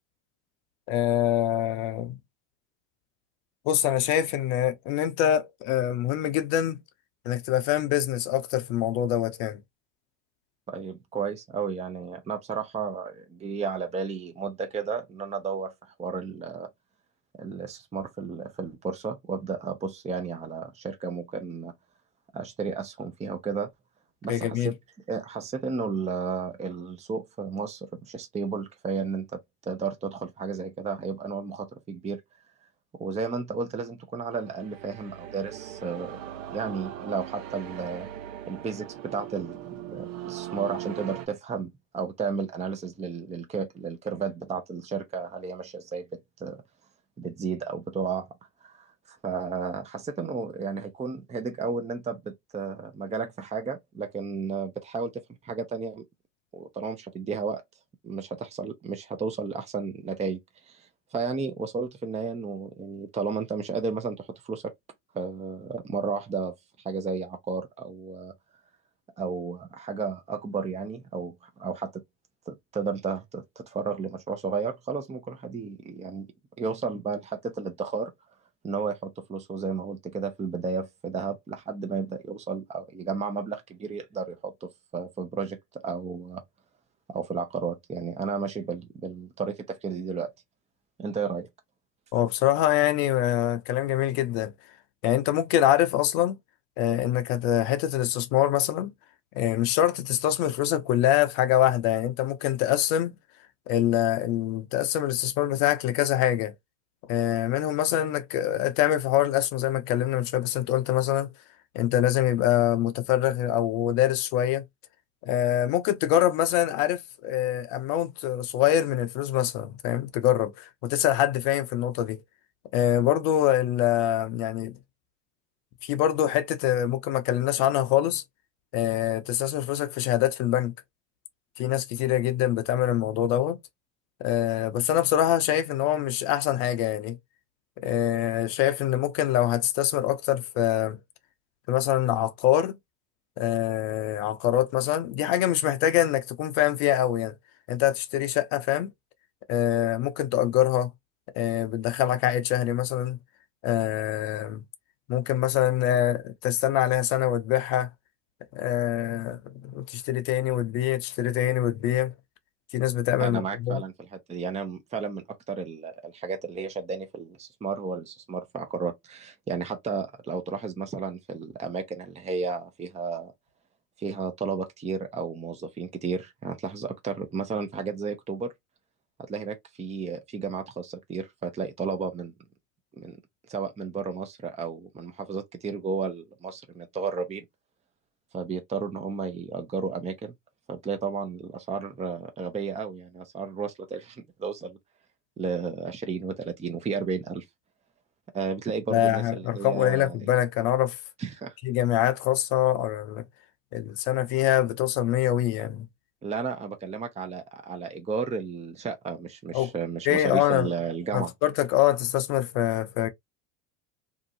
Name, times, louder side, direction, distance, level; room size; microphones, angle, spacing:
voice 1, 0.9-2.2 3.7-6.8 7.3-9.6 24.3-24.7 92.1-94.5 95.0-96.4 96.8-98.9 99.3-103.2 103.7-106.5 107.1-111.3 111.7-114.6 115.2-122.2 122.7-124.7 125.8-128.2 128.7-130.7 131.6-133.6 134.2-137.2 137.8-141.0 141.7-142.8 143.4-147.3 147.7-148.9 149.5-150.9 151.3-153.2 153.6-154.6 155.1-157.9 158.5-162.1 162.7-163.8 198.9-201.0 201.6-203.2 203.7-205.9 209.5-209.7 210.1-210.7 211.1-213.1, left 12 dB, 60° left, 0.7 m, -24 dB
voice 2, 10.7-15.7 16.0-16.7 17.4-21.7 22.3-23.7 24.2-24.8 25.1-29.4 29.7-32.2 33.0-36.2 36.5-38.1 38.5-46.6 47.2-48.3 48.6-56.0 56.5-57.6 58.0-60.4 60.7-60.8 61.1-64.7 65.1-66.5 66.8-68.3 69.2-72.0 72.5-76.3 76.6-78.1 78.6-85.6 85.8-86.4 87.1-90.3 91.0-91.5 163.2-173.3 174.0-178.5 179.2-182.3 183.0-183.2 183.5-187.4 188.3-190.3 190.7-194.8 195.4-197.4 198.3-200.2 201.2-201.5 206.2-211.3, right 5 dB, 15° right, 0.6 m, -33 dB
sound 1, 34.3-41.3, right 12 dB, 70° right, 0.7 m, -39 dB
2.7 x 2.5 x 2.6 m
hypercardioid pair, 85°, 39 cm